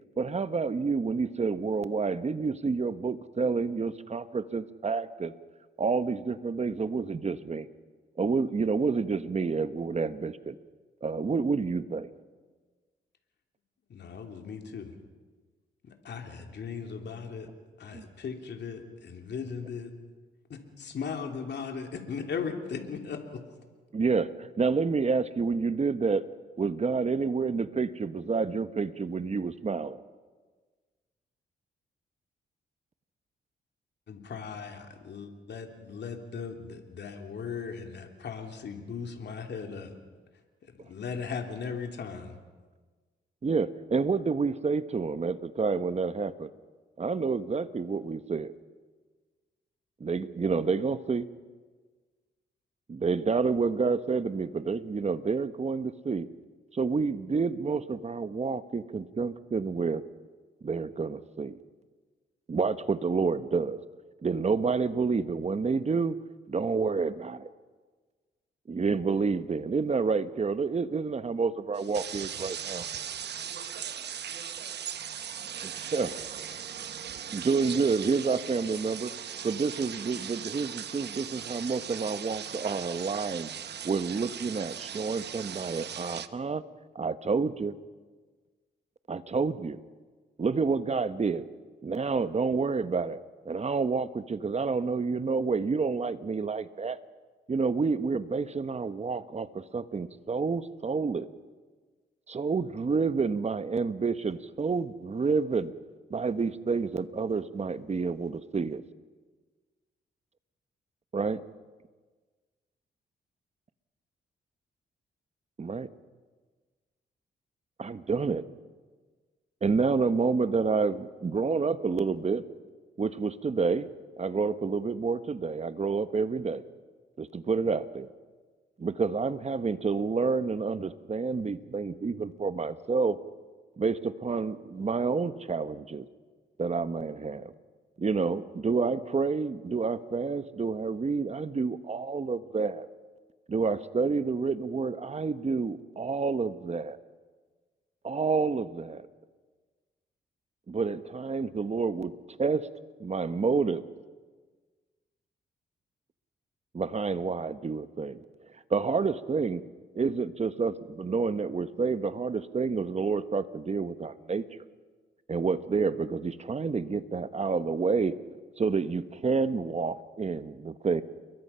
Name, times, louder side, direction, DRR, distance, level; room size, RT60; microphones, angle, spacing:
voice 1, 0.2-5.3 5.8-7.7 8.2-10.6 11.0-12.1 17.9-18.0 23.9-26.3 26.6-30.0 43.4-46.5 47.0-48.5 50.0-51.3 52.9-56.3 56.7-60.0 60.6-61.6 62.5-63.8 64.2-66.2 66.5-67.5 68.7-72.9 75.6-76.1 77.3-79.1 79.4-83.5 83.8-86.6 86.9-87.7 89.1-89.8 90.4-91.4 91.8-93.2 93.4-97.0 97.5-101.3 102.3-105.7 106.1-108.8 111.1-111.4 115.6-115.9 117.8-118.4 119.6-122.4 123.0-123.9 124.2-126.6 127.2-128.1 128.8-133.2 133.8-136.0 136.6-137.5 138.0-142.9 143.5-147.0 148.0-149.1 150.7-152.1 152.4-152.7 153.0-153.8 156.7-158.2 158.7-159.6 159.9-164.4 165.3-168.2 168.6-171.0, right 4 dB, 35° right, 12 dB, 1.1 m, -29 dB
voice 2, 13.9-15.0 15.8-17.5 17.8-19.9 20.5-23.4 34.1-40.0 40.6-42.4, left 6 dB, 65° left, 4 dB, 2.9 m, -38 dB
sound 1, 71.7-86.3, right 8 dB, 60° right, 0.9 m, -39 dB
voice 3, 73.5-74.8 76.0-76.9, right 5 dB, 80° right, 5 dB, 4.8 m, -53 dB
28.5 x 22.5 x 5.7 m, 1.4 s
cardioid pair, 75°, 19 cm